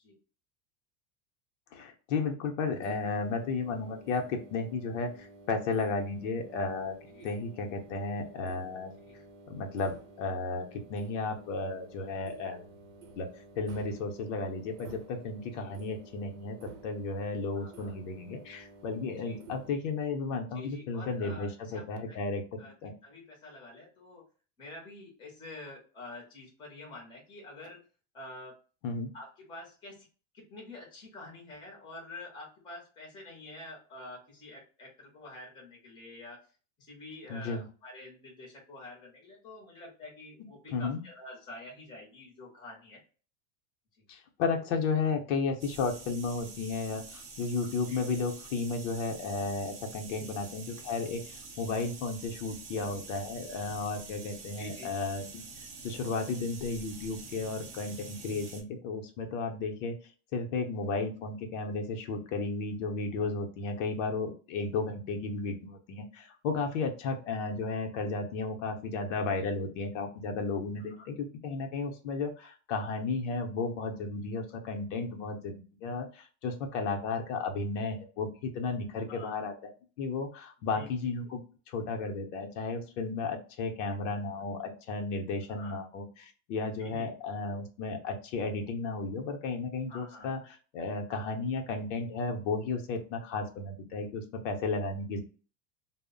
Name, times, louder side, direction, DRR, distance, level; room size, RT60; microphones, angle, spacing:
voice 1, 1.7-6.9 7.2-8.9 9.5-12.6 13.2-13.3 13.6-22.9 28.8-29.1 37.3-37.6 40.7-41.0 44.1-55.4 55.8-60.0 60.3-79.7 80.0-81.4 81.7-95.2, left 3 dB, 75° left, 3 dB, 0.7 m, -34 dB
sound 1, 2.7-19.7, right 2 dB, 85° right, 0.7 m, -52 dB
voice 2, 17.5-17.9 19.2-19.4 20.5-22.2 22.6-22.7 23.0-24.2 24.6-27.8 28.1-28.5 29.1-30.1 30.3-36.4 36.8-43.0 47.9-48.0 50.2-50.3 54.6-54.9 58.3-58.4 64.7-64.8 71.0-71.1 79.1-79.4 80.7-80.9 85.5-85.8 86.8-87.1 89.9-90.3, left 2 dB, 10° left, -3 dB, 0.6 m, -47 dB
sound 2, 45.6-58.6, right 4 dB, 40° right, 0.6 m, -47 dB
2.0 x 2.0 x 3.6 m, 0.38 s
supercardioid pair, 175°, 38 cm